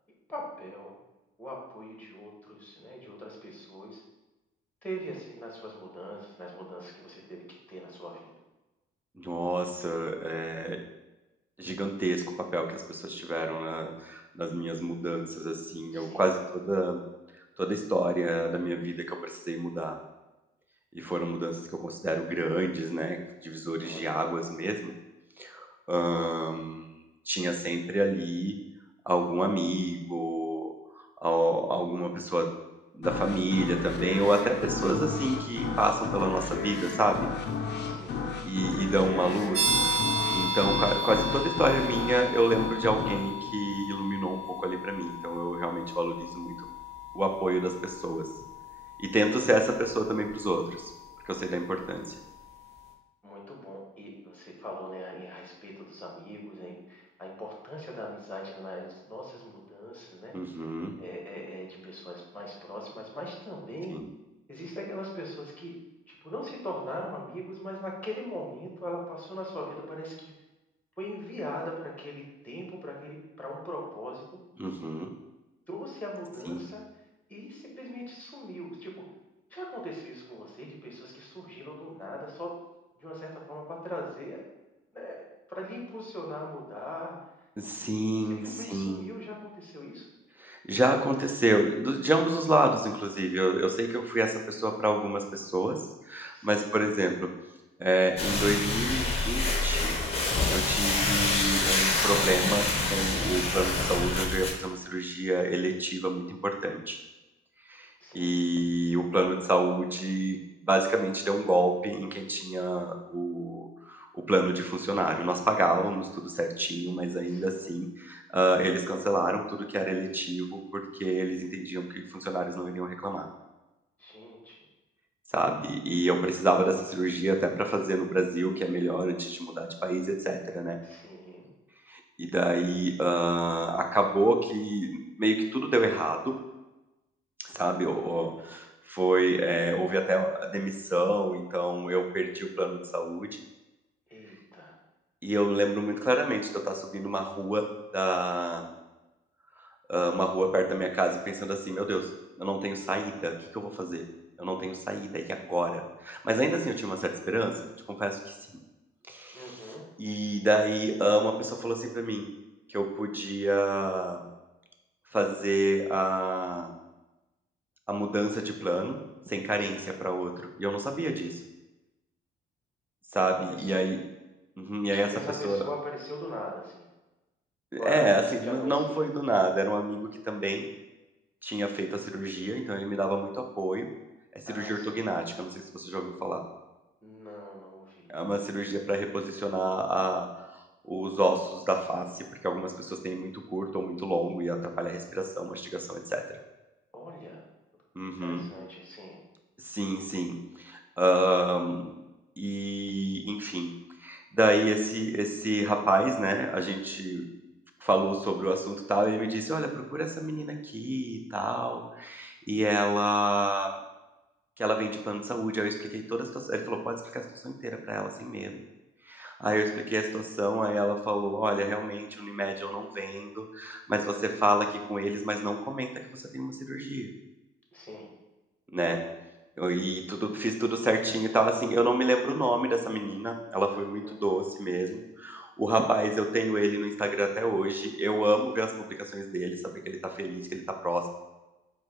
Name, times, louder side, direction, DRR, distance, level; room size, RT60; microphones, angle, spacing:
voice 1, 0.3-1.0 1.4-4.0 4.8-8.3 15.9-16.3 23.8-24.2 37.7-38.3 49.1-49.4 53.2-64.0 64.5-65.7 66.1-70.3 71.0-74.4 75.7-76.8 77.3-79.0 79.5-82.5 83.0-84.4 84.9-87.2 87.8-90.1 96.3-96.9 108.0-108.4 117.2-117.7 124.0-124.6 130.8-131.5 137.9-138.3 144.1-144.8 159.3-159.8 169.6-170.0 173.3-173.8 174.9-176.8 177.8-179.1 184.5-185.1 187.0-188.2 196.9-197.4 198.0-199.2 227.7-228.1 234.0-234.4, equal, 10° left, -2 dB, 1.4 m, -41 dB
voice 2, 9.2-10.8 11.6-17.0 17.6-20.0 20.9-24.9 25.4-26.9 27.3-28.6 29.1-30.7 31.2-32.5 32.9-37.3 38.4-39.8 40.3-46.6 47.1-48.3 49.0-50.9 51.2-52.2 60.3-61.0 63.9-64.1 74.6-75.1 76.5-76.7 87.6-88.4 88.7-89.0 90.4-97.3 97.8-100.0 100.5-107.0 107.7-123.3 125.3-130.8 131.9-136.4 137.4-143.4 145.2-148.8 149.6-152.1 152.4-154.1 154.4-157.5 158.0-158.4 159.1-159.6 160.0-162.3 162.7-164.3 165.1-166.7 167.9-169.0 169.3-171.4 173.1-174.0 174.6-175.1 175.4-175.6 177.7-180.7 181.4-183.9 184.3-186.4 188.1-196.2 198.0-198.4 199.6-201.9 202.4-203.7 204.0-207.2 207.8-213.8 214.6-218.6 219.1-227.1 228.7-229.0 229.6-238.7 239.0-241.1, right 1 dB, 10° right, 4 dB, 0.6 m, -29 dB
sound 1, 33.0-44.5, left 5 dB, 60° left, 0.5 m, -33 dB
sound 2, 39.5-52.1, equal, 35° right, 0.8 m, -34 dB
sound 3, 98.2-104.5, left 2 dB, 30° left, 0.8 m, -27 dB
4.7 x 2.3 x 4.6 m, 1.0 s
cardioid pair, 90°, 20 cm